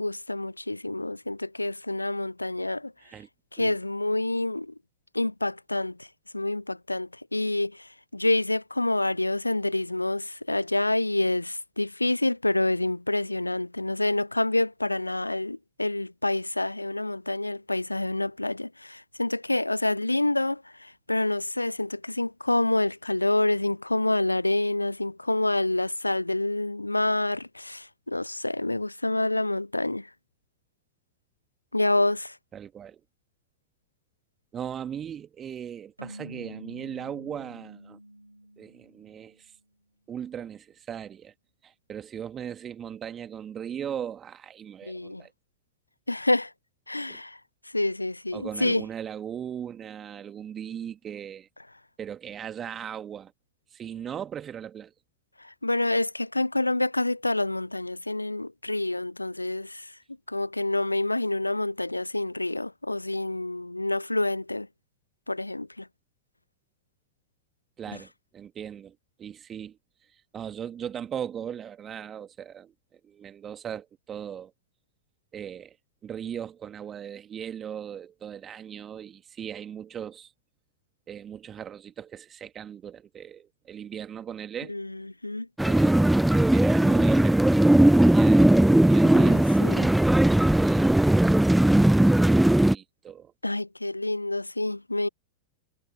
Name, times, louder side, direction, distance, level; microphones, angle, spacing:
voice 1, 0.0-2.9 3.5-4.7 5.1-6.1 6.3-30.1 31.7-32.4 44.8-45.2 46.1-46.5 46.9-47.4 47.7-48.8 55.4-59.9 60.3-64.7 65.3-65.9 67.9-68.0 84.7-85.5 89.1-89.9 93.4-95.1, left 2 dB, 85° left, 0.4 m, -27 dB
voice 2, 32.5-33.0 34.5-38.0 38.6-39.5 40.1-41.3 41.6-45.3 47.1-47.2 48.3-51.5 52.0-53.3 53.7-54.9 67.8-69.8 70.3-74.5 75.3-75.8 76.0-80.3 81.1-84.7 85.7-88.5 88.9-93.3, right 9 dB, 25° right, 2.5 m, -38 dB
sound 1, 36.0-39.3, right 1 dB, 90° right, 3.5 m, -46 dB
sound 2, 85.6-92.8, right 1 dB, 5° right, 0.3 m, -19 dB
figure-of-eight pair, 90°, 0 cm